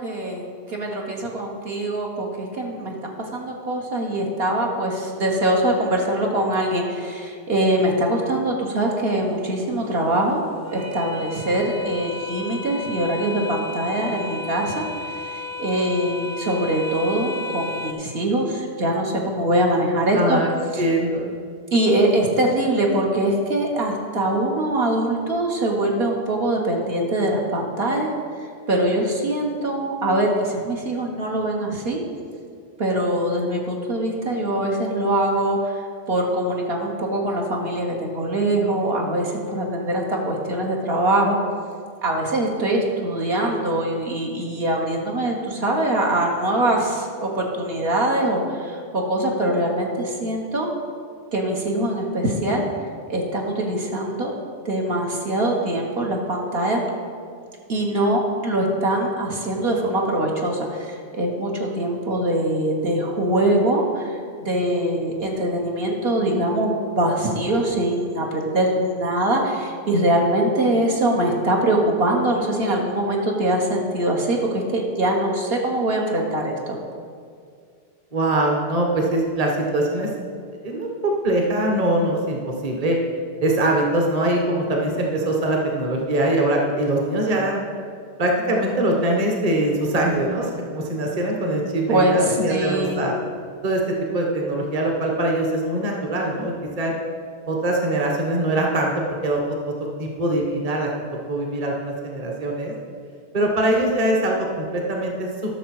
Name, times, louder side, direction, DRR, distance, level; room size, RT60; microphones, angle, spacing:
voice 1, 0.0-10.4 10.7-14.9 15.6-20.4 20.7-20.8 21.7-32.0 32.8-35.8 36.1-41.4 42.0-50.7 51.3-52.6 53.1-54.3 54.6-56.8 57.7-64.1 64.4-76.8 91.9-93.1, right 1 dB, 60° right, -1 dB, 1.5 m, -23 dB
sound 1, 9.0-17.9, left 3 dB, 15° right, 0.7 m, -34 dB
voice 2, 20.1-21.3 78.1-80.1 80.6-83.0 83.4-87.6 88.2-93.1 93.6-97.0 97.5-99.7 100.0-100.9 101.3-102.7 103.3-105.6, right 1 dB, 35° right, 0 dB, 1.2 m, -23 dB
12.5 x 6.3 x 4.7 m, 2.2 s
omnidirectional pair, 1.1 m